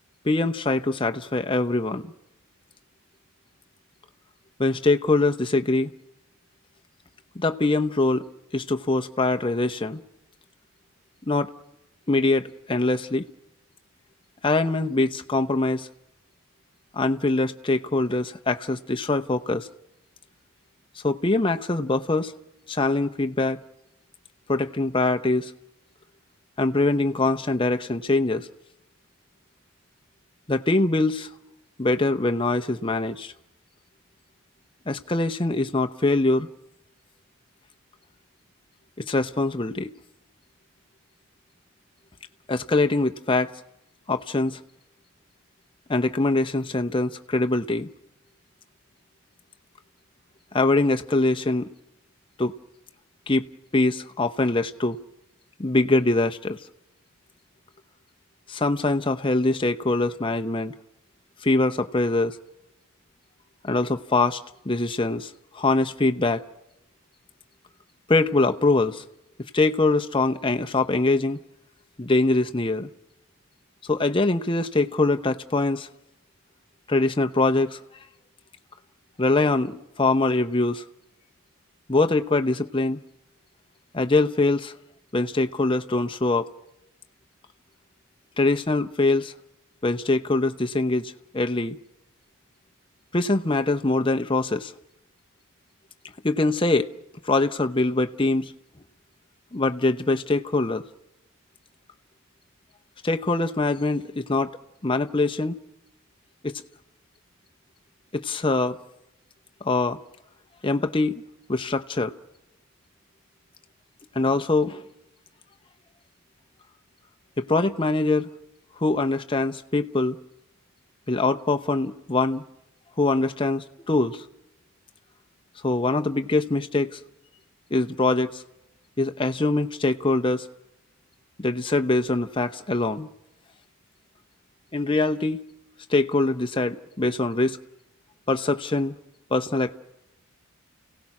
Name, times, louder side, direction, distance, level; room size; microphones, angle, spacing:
voice 1, 0.2-2.1 4.6-5.9 7.3-8.2 8.5-10.0 11.3-11.5 12.1-13.3 14.4-15.9 16.9-19.7 21.0-22.3 22.7-23.6 24.5-25.5 26.6-28.5 30.5-31.3 31.8-33.3 34.9-36.5 39.0-39.9 42.5-43.5 44.1-44.6 45.9-47.9 50.5-51.7 52.4-52.5 53.3-53.5 53.7-55.0 55.6-56.6 58.5-60.7 61.4-62.4 63.6-64.4 64.6-66.4 68.1-69.0 69.5-71.4 72.0-72.9 73.8-75.9 76.9-77.8 79.2-80.8 81.9-83.0 83.9-84.7 85.1-86.5 88.4-89.3 89.8-91.8 93.1-94.7 96.2-96.9 97.2-98.5 99.5-100.8 103.0-104.6 104.8-105.6 106.4-106.5 108.1-108.8 109.6-110.0 110.6-111.2 111.5-112.1 114.1-114.8 117.4-118.3 118.8-120.2 121.1-122.4 123.0-124.2 125.6-127.0 127.7-128.4 129.0-130.5 131.4-133.1 134.7-135.4 135.9-137.6 138.3-138.9 139.3-139.7, left 2 dB, 25° left, 0.8 m, -23 dB
30.0 x 17.5 x 6.0 m
head